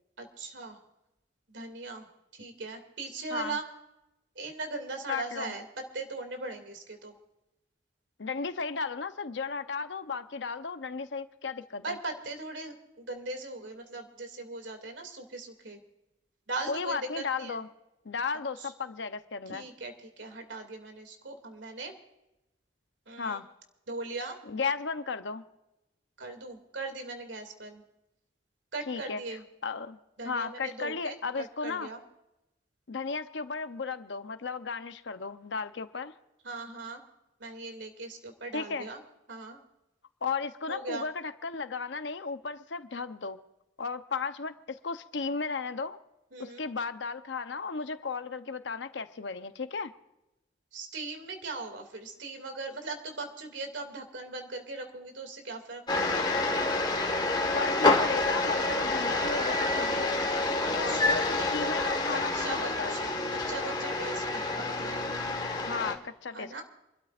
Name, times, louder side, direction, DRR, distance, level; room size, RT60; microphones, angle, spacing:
voice 1, 0.2-0.8 1.5-2.1 2.3-3.6 4.4-5.6 5.9-7.1 11.8-15.8 16.5-17.6 18.6-18.7 19.5-21.9 23.1-23.4 23.9-24.4 26.2-27.8 28.7-29.4 30.2-32.0 36.4-37.0 37.4-39.0 39.3-39.6 40.7-41.0 46.3-46.6 50.7-56.3 60.6-61.7 62.1-65.0 66.3-66.6, right 3 dB, 85° right, 6 dB, 2.5 m, -39 dB
voice 2, 5.1-5.5 8.2-12.0 16.7-17.7 18.0-19.6 23.2-23.5 24.5-25.4 28.9-30.0 30.2-31.9 32.9-36.1 38.5-38.9 40.2-43.4 43.8-46.0 46.4-49.9 57.5-60.2 60.7-63.0 65.7-66.6, left 4 dB, 80° left, 9 dB, 0.8 m, -35 dB
sound 1, 55.9-65.9, left 2 dB, 25° left, 1.5 m, -28 dB
28.0 x 13.0 x 2.5 m, 0.93 s
head